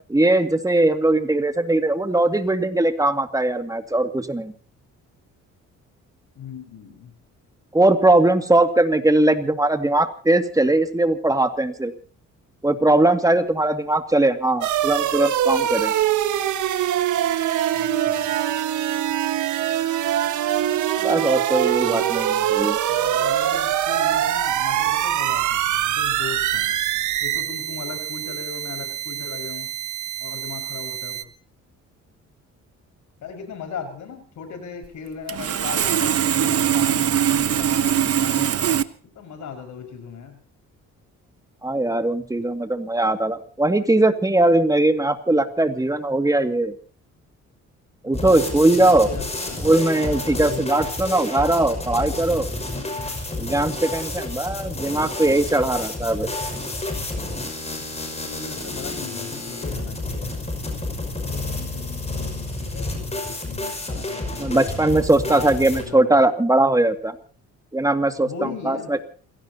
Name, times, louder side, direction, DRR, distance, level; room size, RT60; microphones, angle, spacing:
voice 1, 0.1-4.5 7.7-11.9 12.6-15.9 21.0-22.8 41.6-46.7 48.0-49.1 49.6-52.5 53.4-56.3 64.4-67.2 67.7-68.3 68.6-69.1, right 2 dB, 10° right, 7 dB, 2.3 m, -20 dB
voice 2, 6.4-7.1 17.7-18.3 21.7-22.6 22.9-26.8 27.2-29.7 30.2-31.3 33.2-38.6 39.1-40.4 48.0-50.9 52.9-53.2 57.3-60.4 61.3-64.7 65.2-66.2 68.2-68.9, left 6 dB, 70° left, 5 dB, 5.7 m, -38 dB
sound 1, 14.6-31.2, right 11 dB, 80° right, 1.6 m, -23 dB
Sawing, 34.8-34.9 35.3-38.8, right 9 dB, 50° right, 1.0 m, -21 dB
sound 2, 48.1-65.8, left 2 dB, 20° left, 6.1 m, -30 dB
28.5 x 17.5 x 2.9 m, 0.39 s
cardioid pair, 90°, 30 cm